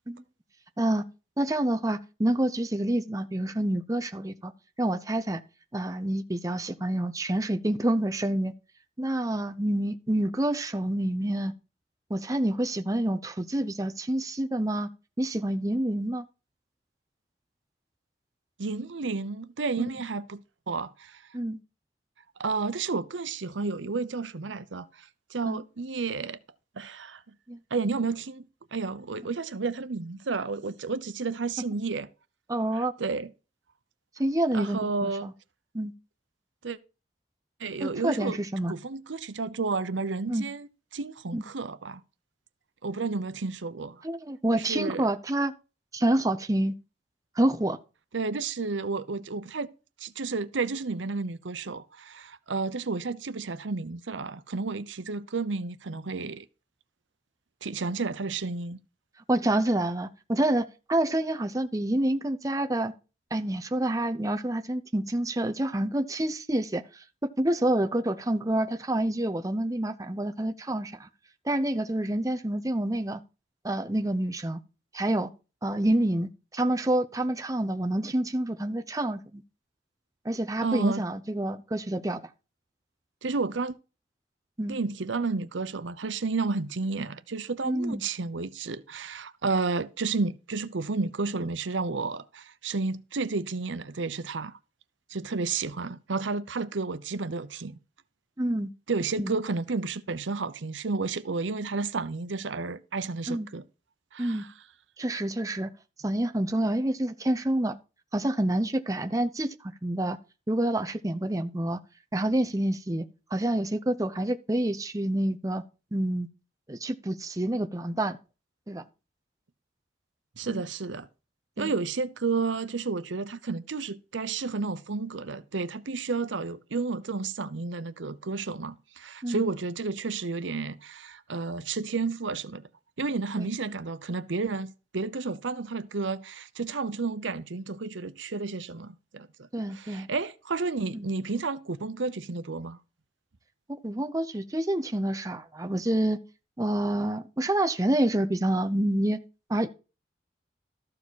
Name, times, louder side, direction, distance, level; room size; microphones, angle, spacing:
voice 1, 1.4-4.5 4.8-5.4 5.7-8.5 9.0-11.5 12.1-14.9 15.2-16.2 19.8-19.9 21.3-21.6 25.5-25.6 27.5-27.6 32.5-32.9 34.2-35.3 35.7-35.9 37.8-38.7 40.3-40.5 41.3-41.4 44.0-45.5 45.9-46.7 47.4-47.8 59.3-62.9 63.3-67.0 67.4-71.1 71.4-73.2 73.6-74.6 74.9-75.3 75.6-79.4 80.2-82.2 84.6-84.8 87.6-88.0 98.4-98.7 99.2-99.3 103.3-103.5 104.2-104.5 105.0-105.7 106.0-107.8 108.1-110.2 110.5-111.8 112.1-113.0 113.3-115.6 115.9-116.3 116.7-118.2 118.7-118.8 120.5-120.6 121.6-121.7 129.2-129.5 133.4-133.5 139.5-140.1 140.9-141.0 143.7-146.2 146.6-149.2 149.5-149.7, right 1 dB, 20° right, 0.7 m, -28 dB
voice 2, 18.6-21.2 22.4-26.4 26.8-27.2 27.7-32.1 32.7-33.3 34.5-35.3 36.6-36.8 37.6-38.4 38.7-40.7 40.9-42.0 42.8-44.0 44.5-45.1 48.1-49.7 50.0-56.5 57.6-58.8 80.6-81.1 83.2-83.8 84.7-94.5 95.1-97.8 98.9-103.6 104.1-104.5 120.4-121.1 121.6-132.6 133.0-139.5 139.7-142.8, right 4 dB, 85° right, 0.8 m, -31 dB
13.5 x 4.9 x 6.3 m
head